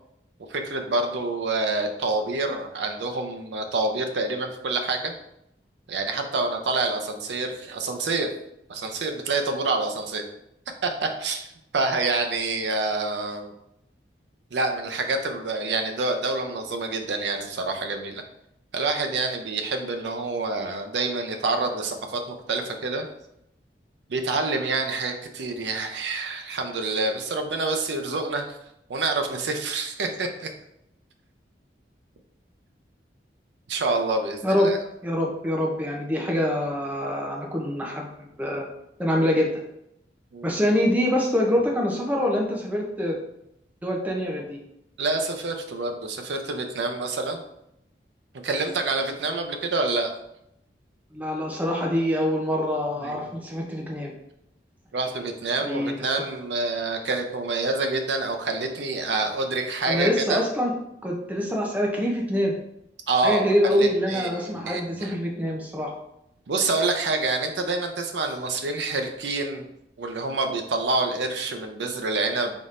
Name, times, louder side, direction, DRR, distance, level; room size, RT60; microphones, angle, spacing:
voice 1, 0.5-5.1 5.9-8.3 8.7-10.2 10.8-11.5 11.7-13.5 14.5-18.2 18.7-23.1 24.1-28.5 28.9-30.5 33.7-34.8 40.3-40.5 45.0-47.4 48.4-50.1 53.0-53.3 54.9-60.4 63.1-65.1 66.5-69.7 70.0-72.5, right 3 dB, 85° right, 5 dB, 0.5 m, -27 dB
voice 2, 35.0-38.6 39.0-39.5 40.4-43.2 43.8-44.6 51.1-54.1 55.6-56.1 59.9-60.7 61.0-62.6 63.2-65.9, equal, 10° right, -1 dB, 0.5 m, -25 dB
4.0 x 3.6 x 2.5 m, 0.80 s
head